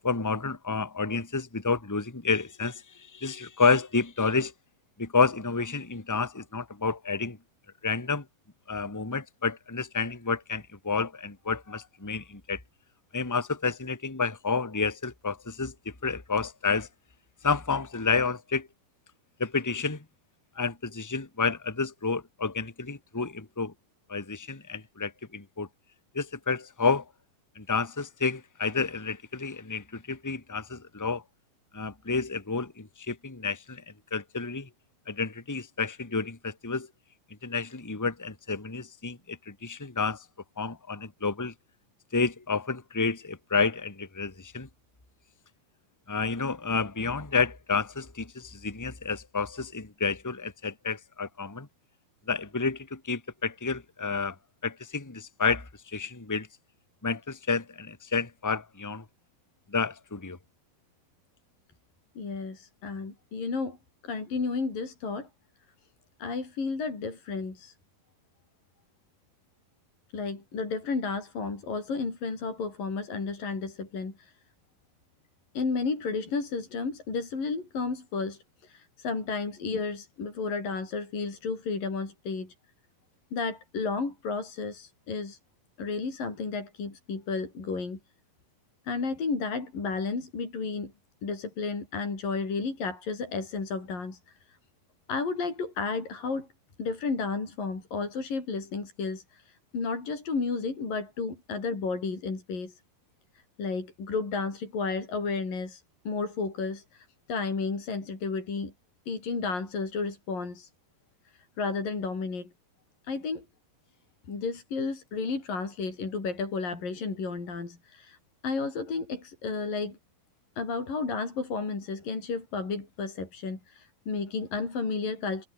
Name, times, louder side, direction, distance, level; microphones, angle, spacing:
voice 1, 0.0-2.8 3.1-4.5 5.0-7.4 7.8-8.2 8.7-12.6 13.1-15.7 16.0-16.9 17.4-18.7 19.4-20.0 20.5-23.7 24.1-25.7 26.1-27.0 27.5-31.2 31.7-33.8 34.1-34.7 35.1-36.9 37.4-40.2 40.6-41.5 42.1-44.7 46.1-51.7 52.3-54.3 54.6-56.5 57.0-59.0 59.7-60.4, left 4 dB, 5° left, 1.6 m, -30 dB
voice 2, 62.2-63.8 64.0-65.3 66.2-67.7 70.1-74.3 75.5-82.5 83.3-85.4 85.8-88.0 88.8-90.9 91.2-94.6 95.1-96.5 96.8-102.8 103.6-108.7 109.1-110.7 111.6-112.5 113.1-113.4 114.3-118.2 118.4-120.0 120.6-125.5, left 4 dB, 65° left, 8.0 m, -32 dB
omnidirectional pair, 4.3 m